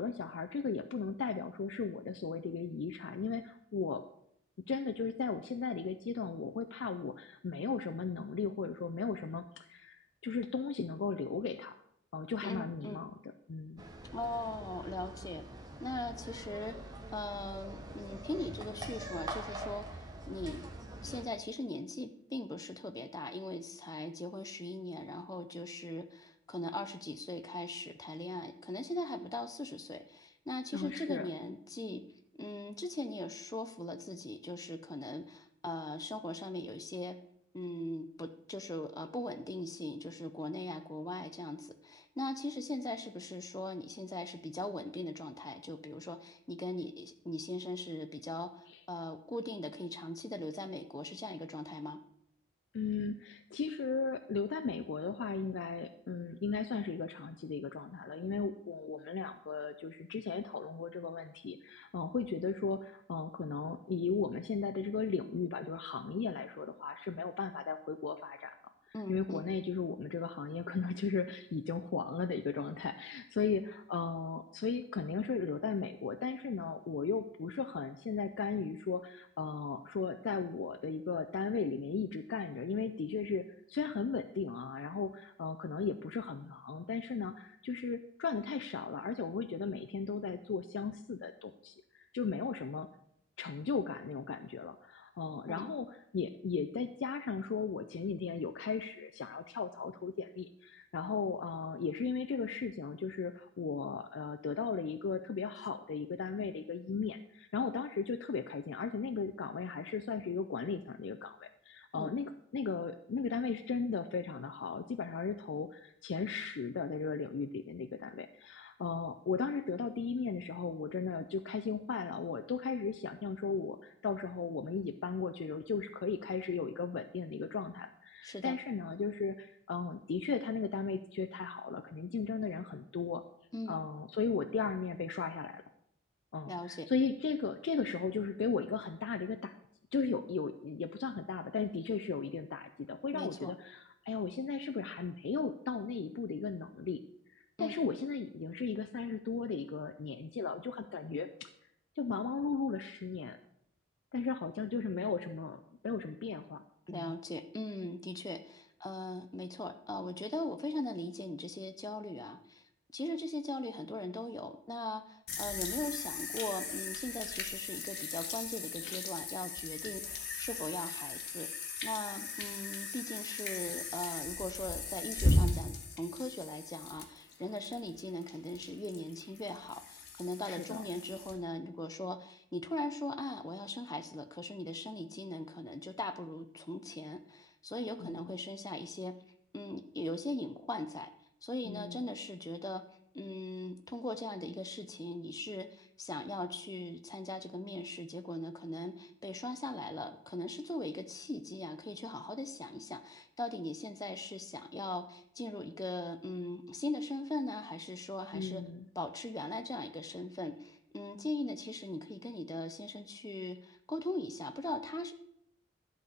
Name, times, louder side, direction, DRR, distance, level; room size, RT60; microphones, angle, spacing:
voice 1, 0.0-4.0 4.6-11.8 12.1-13.8 30.7-31.3 48.7-48.8 52.7-68.5 68.9-92.9 93.4-133.2 133.7-135.6 136.3-139.6 139.9-147.0 147.3-151.5 152.0-153.4 154.1-156.6 156.9-157.2 168.8-169.0 180.5-180.8 188.0-188.3 191.6-192.0 208.3-208.9, left 5 dB, 75° left, 9 dB, 0.4 m, -36 dB
voice 2, 12.4-13.0 14.1-15.4 15.8-16.7 17.1-20.7 21.0-32.0 32.4-37.2 37.5-52.0 68.9-69.4 95.5-95.7 111.9-112.1 128.2-128.5 133.5-133.8 136.5-136.9 143.1-143.5 147.6-147.8 156.9-162.6 162.9-171.5 171.8-189.2 189.5-191.1 191.4-192.8 193.1-208.6 209.0-215.1, left 2 dB, 20° left, 9 dB, 0.5 m, -40 dB
sound 1, 13.8-21.3, right 1 dB, 20° right, 0.7 m, -45 dB
sound 2, 165.3-181.3, left 3 dB, 55° left, 1.3 m, -37 dB
11.0 x 4.1 x 6.4 m, 0.71 s
head